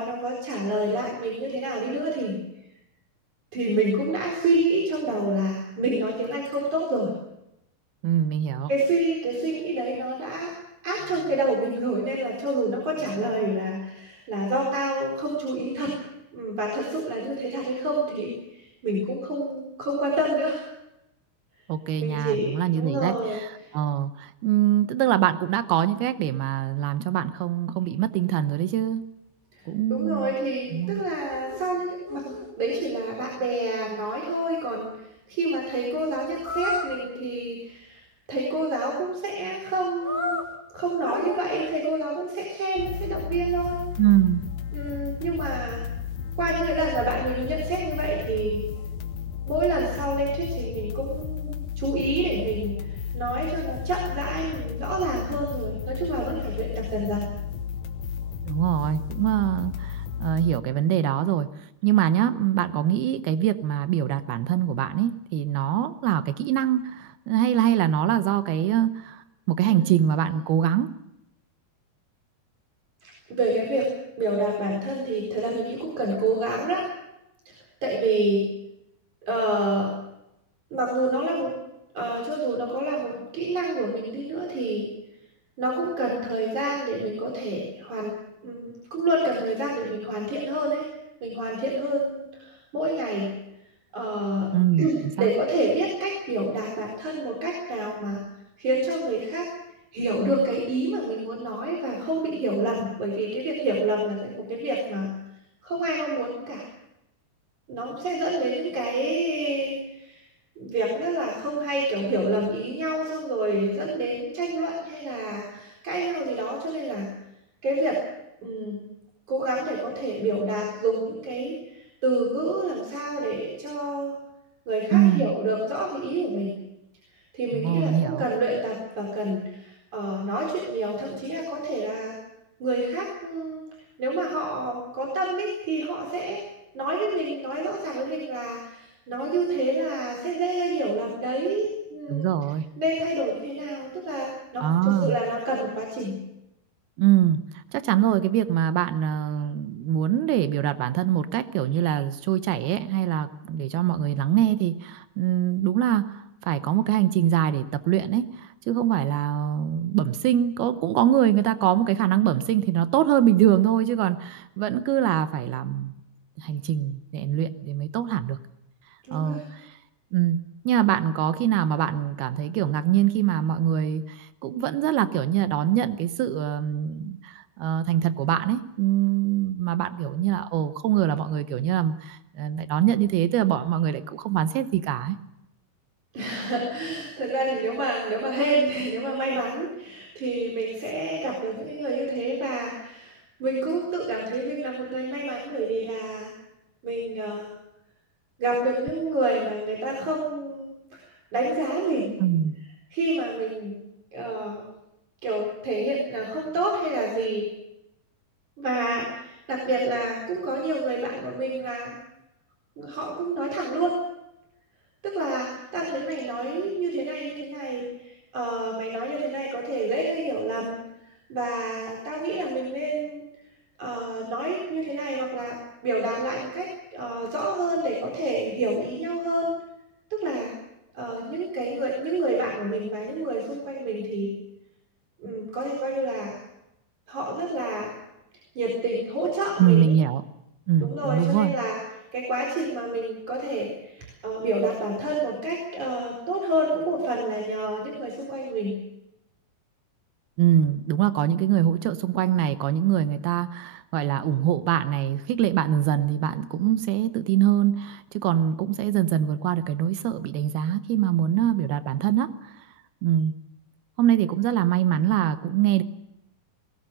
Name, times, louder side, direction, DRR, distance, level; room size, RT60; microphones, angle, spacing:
voice 1, 0.0-2.4 3.5-7.1 8.7-10.5 10.8-15.9 16.3-20.6 22.0-23.7 29.5-38.0 38.3-40.4 40.7-43.8 44.7-45.9 46.4-48.6 49.5-57.2 69.7-69.9 73.0-73.9 74.2-76.9 77.5-78.5 79.2-79.9 80.7-81.5 81.9-84.9 85.6-88.1 88.4-90.9 91.2-93.3 93.9-94.5 94.8-98.2 98.6-99.5 99.9-105.1 105.6-106.6 107.7-110.2 110.6-117.1 117.6-118.0 118.4-118.8 119.3-124.2 124.7-126.6 127.3-132.2 132.6-133.6 134.0-136.4 136.7-142.3 142.8-146.2 169.0-169.4 186.1-196.3 196.8-197.5 198.4-202.1 202.9-203.8 204.1-204.7 205.2-207.5 208.6-212.0 212.8-214.0 215.0-220.8 221.3-223.2 223.8-225.6 225.8-229.5 230.1-230.5 230.9-234.3 235.2-236.4 237.1-237.9 238.6-239.9 240.8-241.8 242.1-248.8, right 2 dB, 50° right, -1 dB, 5.5 m, -28 dB
voice 2, 8.0-8.7 21.7-29.0 29.7-30.3 30.7-31.0 44.0-44.4 58.5-61.5 61.8-70.9 94.5-94.9 95.2-95.3 124.9-125.3 127.5-128.3 142.1-142.7 144.6-145.2 147.0-147.4 147.7-165.9 166.4-168.4 169.1-169.6 170.1-170.4 170.7-185.2 202.2-202.5 239.6-240.2 240.7-241.5 250.4-262.5 263.0-263.3 264.0-265.8, right 11 dB, 80° right, 12 dB, 2.8 m, -23 dB
sound 1, 30.0-30.1 30.3-30.4 30.7-31.6 32.1-32.9 36.4-37.0 40.0-40.5 41.1-41.9, left 2 dB, 5° right, 3.0 m, -32 dB
sound 2, 42.8-60.6, left 8 dB, 65° left, 2.1 m, -33 dB
21.5 x 20.0 x 7.7 m, 0.85 s
omnidirectional pair, 4.6 m